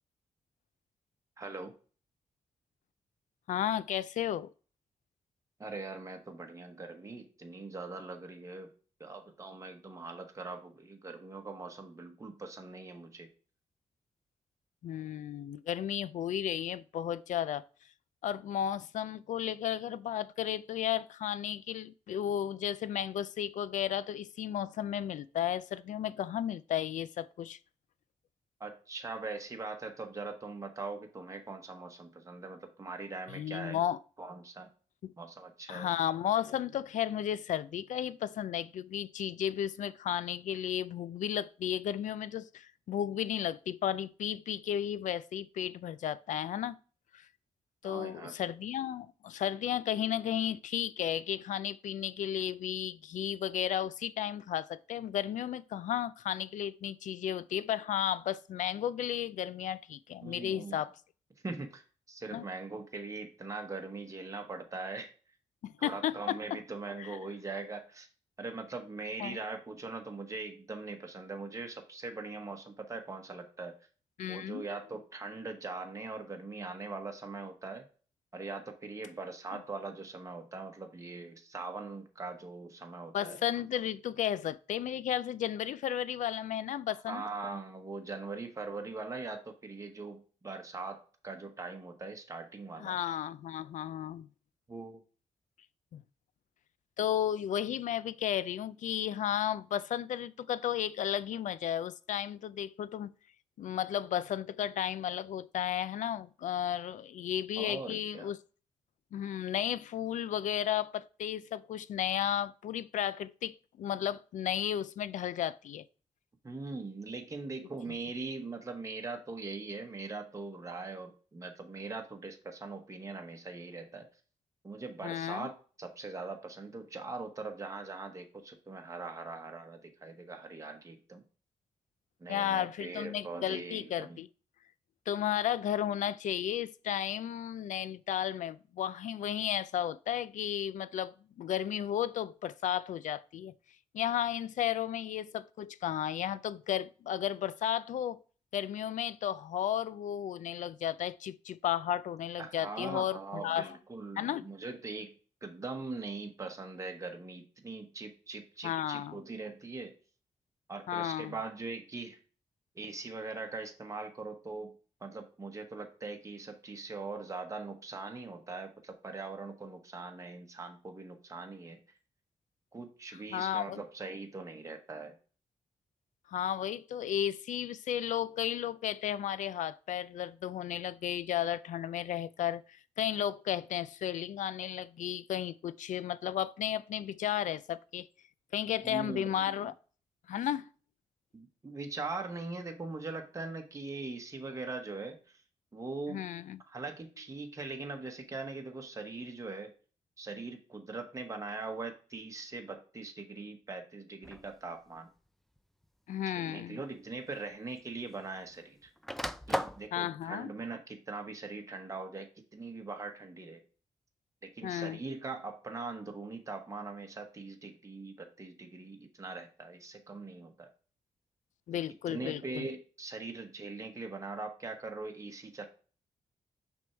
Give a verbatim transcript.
Hello. हाँ, कैसे हो? अरे यार, मैं तो बढ़िया। गर्मी इतनी ज्यादा लग रही है, क्या बताऊं। मैं एकदम हालत खराब हो गई है। गर्मियों का मौसम बिल्कुल पसंद नहीं है मुझे। हम्म गर्मी हो ही रही है बहुत ज्यादा। और मौसम को लेकर अगर बात करें तो यार खाने के लिए- वो जैसे मैंगो शेक वगैरह तो इसी मौसम में मिलता है, सर्दियों में कहाँ मिलता है ये सब कुछ। अच्छा, अब ऐसी बात है तो अब जरा तुम बताओ कि तुम्हें कौन सा मौसम पसंद है। मतलब तुम्हारी राय में क्या नहीं है मौ कि कौन सा मौसम अच्छा है। हाँ, मौसम तो खैर मुझे सर्दी का ही पसंद है, क्योंकि चीजें भी उसमें खाने के लिए भूख भी लगती है। गर्मियों में तो भूख भी नहीं लगती, पानी पी पी के ही वैसे ही पेट भर जाता है है ना। हाँ तो यार। सर्दियां सर्दियां कहीं ना कहीं ठीक है कि खाने पीने के लिए भी घी वगैरह उसी टाइम खा सकते हैं। गर्मियों में कहाँ खाने के लिए इतनी चीजें होती है, पर हाँ बस मैंगो के लिए गर्मियां ठीक है मेरे हिसाब से। हम्म। है सिर्फ ना। मैंगो के लिए इतना गर्मी झेलना पड़ता है। थोड़ा कम में भी तो मैंगो हो ही जाएगा। अरे मतलब मेरी राय पूछो ना तो मुझे एकदम नहीं पसंद है। मुझे सबसे बढ़िया मौसम पता है कौन सा लगता है। वो जो हम्म। या तो ठंड जाने और गर्मी आने वाला समय होता है, और या तो फिर ये बरसात वाला जो समय होता है, मतलब ये सावन का जो समय होता है। बसंत ऋतु कह सकते हैं, मेरे ख्याल से जनवरी फरवरी वाला में है ना बसंत। हाँ, वो जनवरी फरवरी वाला, या तो फिर ये जो बरसात का जो टाइम होता है स्टार्टिंग वाला। हाँ हाँ हाँ हाँ। वो तो वही मैं भी कह रही हूँ कि हाँ, बसंत ऋतु का तो एक अलग ही मजा है। उस टाइम तो देखो तुम, मतलब बसंत का टाइम अलग होता है है ना। और ये भी है और कि क्या। उस हम्म नए फूल वगैरह पत्ते सब कुछ नया, पूरी प्राकृतिक मतलब नई उसमें ढल जाती है। हम्म लेकिन देखो, जैसे मेरी मतलब मेरा तो यही है। मेरा तो राय और मतलब मेरा तो डिस्कशन ओपिनियन हमेशा यही रहता है। मुझे हाँ बरसात सबसे ज्यादा पसंद है। तो चारों तरफ जहां जहां देखो सब तुम्हें हरा हरा हरा हरा दिखाई देगा, हरियाली एकदम, नए नए यार, फिर पेड़ तुमने पौधे गलती कर एकदम। दी। तुम्हारा घर होना चाहिए इस टाइम नैनीताल में। वहीं वहीं ऐसा होता है कि मतलब गर्मी हो तो बरसात हो जाती है। यहाँ इन शहरों में ये सब कुछ कहाँ। यहाँ तो गर अगर बरसात हो गर्मियों में तो और वो होने लग जाता है, चिपचिपाहट होने लग जाती है हाँ और हाँ भड़ास। बिल्कुल। है ना। मुझे तो एकदम नहीं पसंद है गर्मी। इतनी चिप चिप चिप चिप हाँ होती रहती है। और फिर उसके हाँ बाद जो है कि एसी वगैरह का इस्तेमाल करो तो मतलब मुझे तो लगता है कि ये सब चीज से और ज्यादा नुकसान ही होता है। मतलब पर्यावरण को नुकसान है, इंसान को भी नुकसान ही है। कुछ भी हाँ। इसमें मतलब सही तो नहीं रहता है। हाँ वही तो, एसी से लोग, कई लोग कहते हैं हमारे हाथ पैर दर्द होने लग गए ज्यादा ठंड में रहकर। कई लोग कहते हैं स्वेलिंग आने लगी, कहीं कुछ, मतलब अपने अपने विचार है सबके। कहीं कहते हैं हम बीमार, हम्म है ना। विचार नहीं है। देखो, मुझे लगता है ना कि ये एसी वगैरह जो है वो हम्म हालांकि ठीक है, लेकिन अब जैसे क्या है ना कि देखो, शरीर जो है, शरीर कुदरत ने बनाया हुआ है तीस से बत्तीस डिग्री पैंतीस डिग्री का तापमान झेलने के लिए, हम्म। और इतने पे रहने के लिए बना है शरीर। कि देखो हाँ ठंड हाँ। में ना कितना भी शरीर ठंडा हो जाए, कितनी भी बाहर ठंडी रहे, लेकिन हम्म शरीर का अपना अंदरूनी तापमान हमेशा तीस डिग्री बत्तीस डिग्री इतना रहता है, इससे कम नहीं होता है। तो बिल्कुल इतने पे बिल्कुल। शरीर झेलने के लिए बना, और आप क्या कर रहे हो, एसी चल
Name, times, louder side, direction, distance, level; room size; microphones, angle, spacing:
voice 1, 1.4-1.7 5.6-8.7 9.0-13.3 28.6-33.8 34.2-34.7 35.2-35.9 47.8-48.5 60.2-60.8 61.4-65.1 65.8-68.1 68.4-73.7 74.3-77.9 78.3-83.4 86.9-93.0 94.7-95.0 107.6-108.3 116.4-124.1 124.6-131.2 132.2-134.2 152.4-155.1 155.4-159.9 160.7-162.2 162.7-164.7 165.0-171.8 172.7-175.2 188.8-189.7 191.3-195.2 195.7-196.3 196.6-199.7 200.2-205.1 206.3-208.9 209.5-213.6 214.4-220.7 222.1-225.6, right 3 dB, 25° right, 1.1 m, -41 dB
voice 2, 3.5-4.5 14.8-17.6 18.2-27.6 33.3-34.0 35.0-35.1 35.7-46.8 47.1-47.3 47.8-60.9 62.3-62.4 65.6-66.6 67.0-67.2 69.2-69.4 74.2-74.6 79.5-79.6 83.1-87.2 92.8-94.3 95.9-96.0 97.0-103.1 103.6-108.4 109.1-115.8 125.0-125.5 132.3-134.3 135.1-143.5 143.9-148.2 148.5-153.8 154.2-154.5 158.6-159.2 160.9-161.3 173.3-173.8 176.3-188.1 188.5-189.7 190.3-190.7 196.1-196.6 206.1-206.8 209.9-210.5 214.6-215.0 221.7-222.7, left 10 dB, 85° left, 0.4 m, -34 dB
sound 1, 204.2-204.5 205.6-205.7 207.1-207.2 207.4-208.5 208.8-209.9, equal, ahead, 0.3 m, -36 dB
6.1 x 3.6 x 4.4 m
wide cardioid pair, 115°, 13 cm